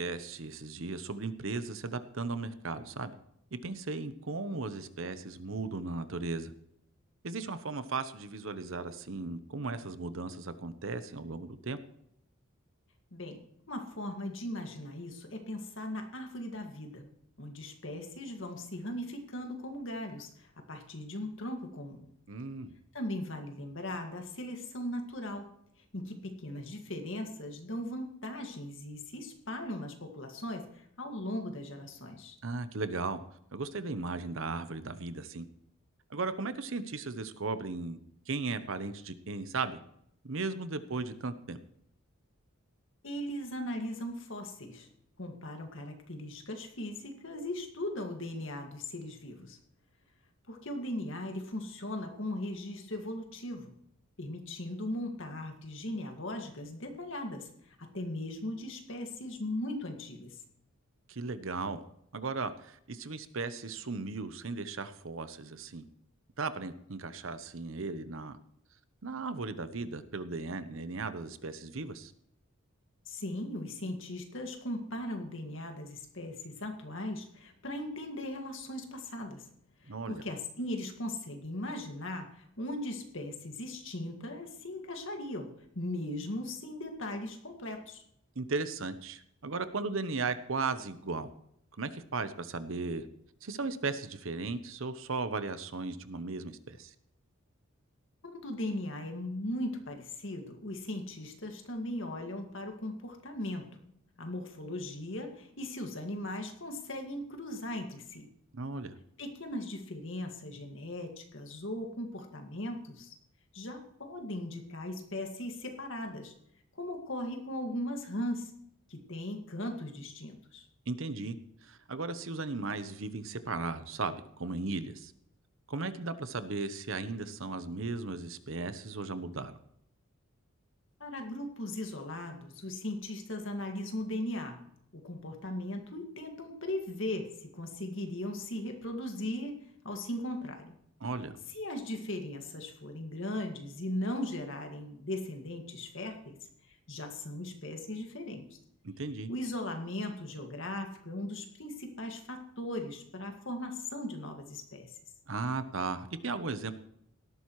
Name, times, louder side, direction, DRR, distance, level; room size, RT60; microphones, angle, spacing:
voice 1, 0.0-3.1 3.5-6.5 7.2-11.8 22.3-22.7 32.4-33.2 33.5-35.5 36.1-38.0 38.3-39.8 40.2-41.6 61.1-61.8 62.1-65.8 66.4-68.4 69.0-72.1 79.9-80.2 88.4-91.3 91.8-93.0 93.4-96.9 108.5-108.9 120.9-121.4 121.6-125.1 125.7-129.5 141.0-141.4 148.8-149.3 155.3-156.7, right 3 dB, 65° right, 12 dB, 0.9 m, -36 dB
voice 2, 13.7-17.0 17.4-22.1 22.9-25.5 25.9-30.7 31.0-32.4 43.0-44.9 45.2-49.6 50.5-53.7 54.2-60.4 73.1-79.5 79.8-88.0 98.2-103.7 104.2-108.3 109.2-113.2 113.5-116.3 116.8-118.5 118.9-120.7 131.0-134.6 134.9-139.6 139.8-140.7 141.5-146.4 146.9-148.5 149.3-155.0, left 1 dB, 60° left, 4 dB, 2.0 m, -38 dB
17.5 x 13.0 x 3.2 m, 0.73 s
head